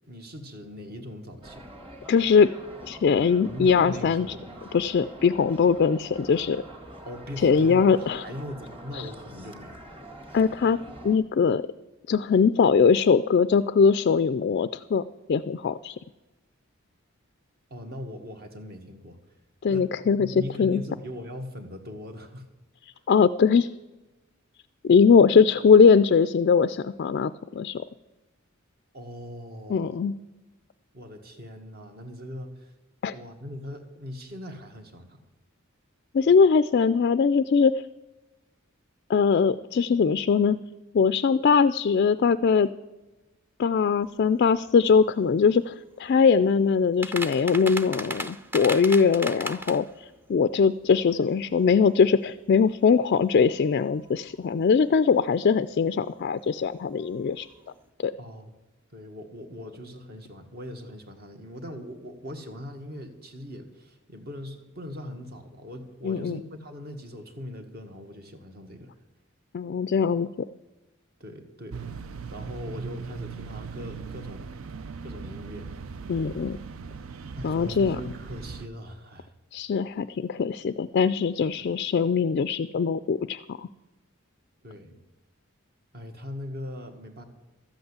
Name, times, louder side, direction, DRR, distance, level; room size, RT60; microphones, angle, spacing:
voice 1, 0.1-1.7 3.4-4.5 7.0-9.8 17.7-19.2 19.7-19.9 20.2-22.5 25.3-25.4 28.9-30.0 30.9-32.7 33.1-35.2 58.2-58.5 58.9-68.9 71.2-71.9 72.3-74.5 75.0-75.7 77.3-79.3 81.6-81.7 84.6-85.0 85.9-87.2, left 1 dB, 50° right, 6 dB, 1.5 m, -40 dB
sound 1, 1.4-11.2, equal, 25° right, 1.8 m, -45 dB
voice 2, 2.1-2.5 2.8-4.3 4.7-6.6 7.4-8.2 8.9-9.0 10.3-10.8 11.0-11.6 12.1-15.0 15.3-16.0 19.6-20.8 23.1-23.7 24.8-27.8 29.7-30.1 33.0-33.1 36.1-37.8 39.1-40.6 40.9-42.7 43.6-49.9 50.3-57.5 58.0-58.1 66.0-66.4 69.5-70.5 76.1-76.6 77.4-78.0 79.5-83.7, left 5 dB, 50° left, 12 dB, 0.3 m, -21 dB
sound 2, 44.0-57.9, equal, 10° right, 0.5 m, -41 dB
sound 3, 71.7-78.7, right 5 dB, 70° right, 0.5 m, -39 dB
13.0 x 7.9 x 8.1 m, 1.1 s
head